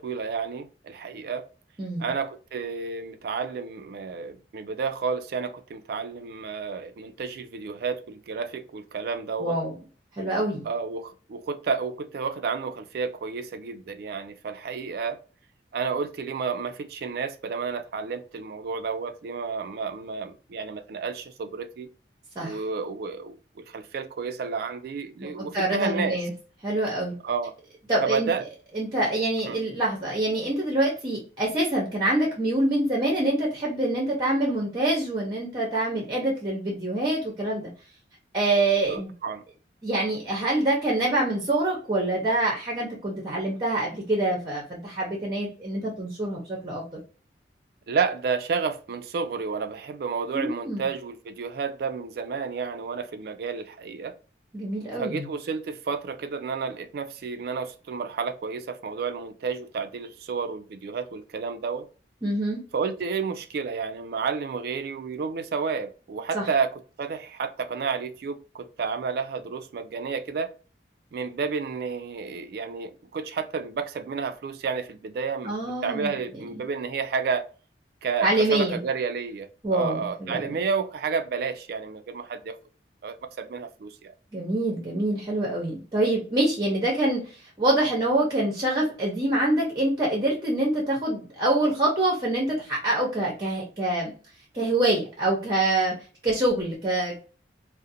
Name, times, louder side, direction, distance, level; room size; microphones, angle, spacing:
voice 1, 0.0-1.4 2.0-9.6 10.6-15.2 15.7-21.9 22.4-26.2 27.2-27.5 28.0-28.4 29.4-29.6 38.9-39.4 47.9-54.1 55.0-61.9 62.7-70.5 71.1-75.5 75.8-77.5 78.0-82.6 83.0-84.1, right 5 dB, 60° right, 0.3 m, -31 dB
voice 2, 1.8-2.1 9.4-9.7 10.2-10.7 22.4-22.6 25.2-26.3 26.6-27.1 27.9-28.3 28.7-37.7 38.3-39.1 39.8-47.0 50.3-50.8 54.5-55.3 62.2-62.6 66.3-66.5 75.4-76.2 76.6-76.7 78.2-78.8 79.6-80.6 84.3-94.1 94.5-95.9 96.2-97.2, right 1 dB, 25° right, 0.7 m, -25 dB
2.5 x 2.0 x 2.6 m
head